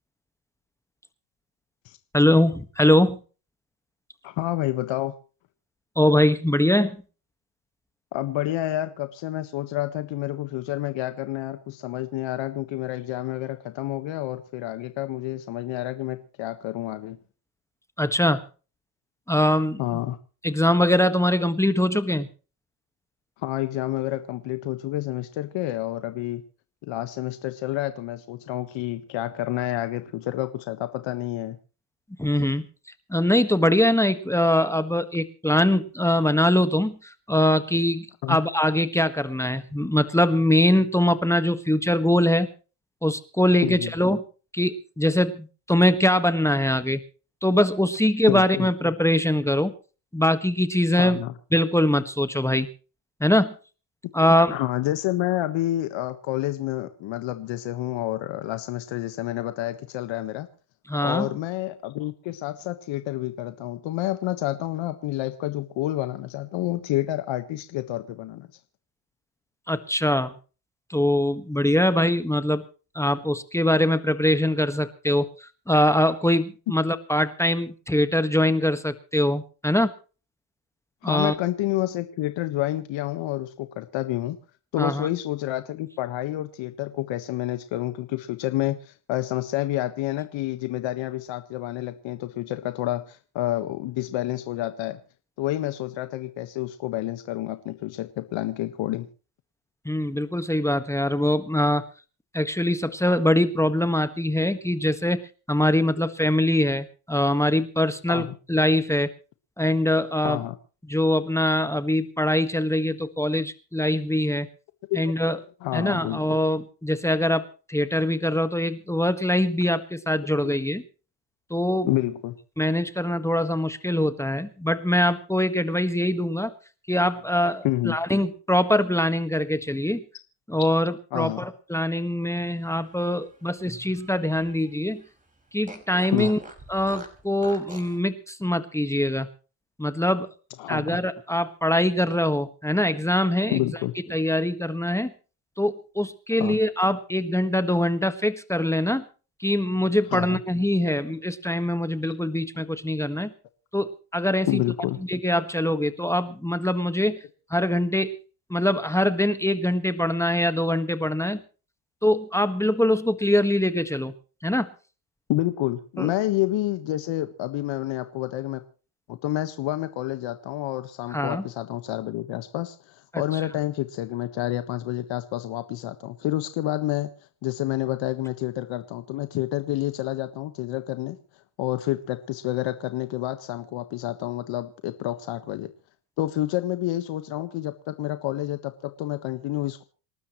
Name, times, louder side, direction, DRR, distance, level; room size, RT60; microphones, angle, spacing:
voice 1, 2.1-3.2 5.9-7.0 18.0-18.4 19.3-19.8 20.4-22.3 32.2-32.6 33.1-42.5 43.0-44.2 44.5-47.0 47.4-49.7 50.1-51.2 51.5-52.7 53.2-53.5 54.1-54.6 60.9-61.3 69.7-70.3 70.9-72.6 72.9-79.9 81.0-81.3 84.8-85.1 99.8-101.8 102.3-105.2 105.5-109.1 109.6-110.4 110.9-114.5 114.9-115.4 115.7-120.8 121.5-121.9 122.6-126.5 126.9-130.0 130.5-135.0 135.5-136.4 136.7-139.3 139.8-140.3 140.7-143.6 144.1-145.1 145.6-149.0 149.4-153.3 153.7-154.6 155.1-157.2 157.5-158.2 158.5-161.4 162.0-164.1 164.4-164.7 166.0-166.1 171.1-171.4 173.1-173.2, left 1 dB, 5° left, 10 dB, 1.6 m, -23 dB
voice 2, 4.2-5.1 8.1-17.2 19.8-20.2 23.4-26.4 26.8-31.6 38.2-38.4 43.6-43.9 48.3-48.6 51.0-51.3 54.5-60.5 61.0-68.5 81.0-84.4 84.7-95.0 95.4-99.1 108.1-108.4 110.2-110.6 114.9-115.1 115.6-116.2 121.9-122.3 127.6-128.0 131.1-131.4 136.1-136.3 140.6-140.8 143.5-143.9 146.4-146.6 150.1-150.4 152.0-152.1 154.5-155.0 165.3-168.6 169.1-177.1 177.4-181.2 181.6-185.7 186.2-189.8, left 15 dB, 65° left, 9 dB, 1.5 m, -29 dB
Fart, 132.7-134.7 135.0-135.1 135.6-138.0, right 1 dB, 15° right, 5.8 m, -44 dB
28.0 x 12.5 x 3.2 m, 0.37 s
supercardioid pair, 85°, 49 cm